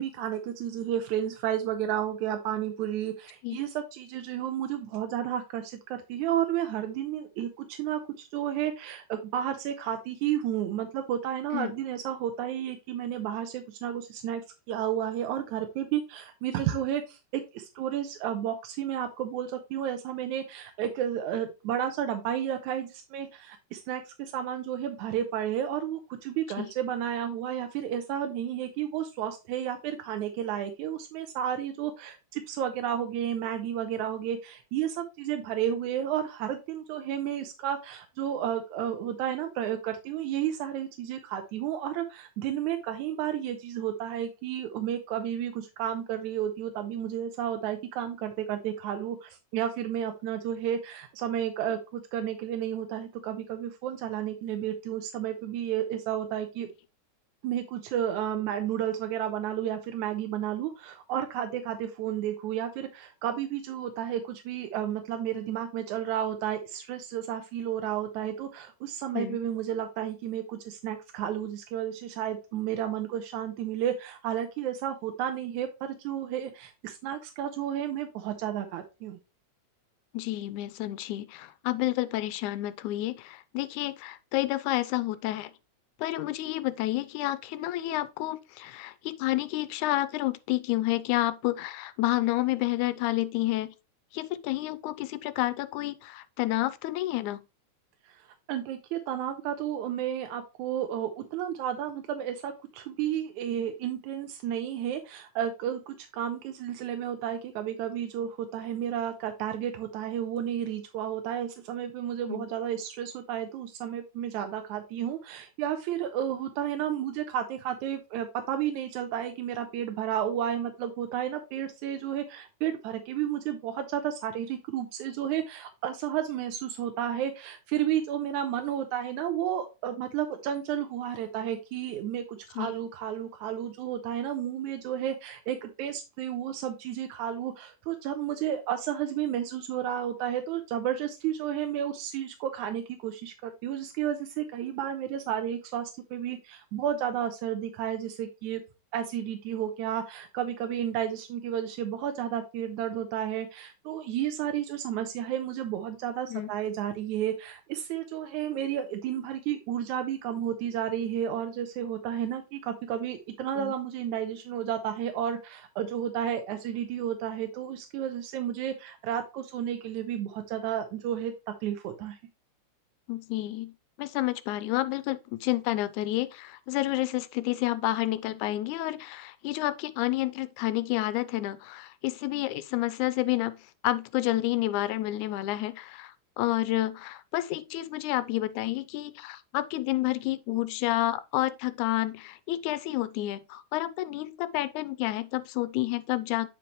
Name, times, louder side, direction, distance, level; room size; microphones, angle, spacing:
voice 1, 0.0-14.4 14.7-56.7 57.4-79.2 98.1-148.6 148.9-172.2, right 10 dB, 85° right, 2.2 m, -32 dB
voice 2, 80.1-85.5 86.0-93.7 94.1-97.4 112.3-112.5 132.6-132.7 156.3-156.5 163.6-163.7 173.1-173.7 174.0-196.5, left 16 dB, 85° left, 2.1 m, -30 dB
9.2 x 4.5 x 3.1 m
omnidirectional pair, 3.4 m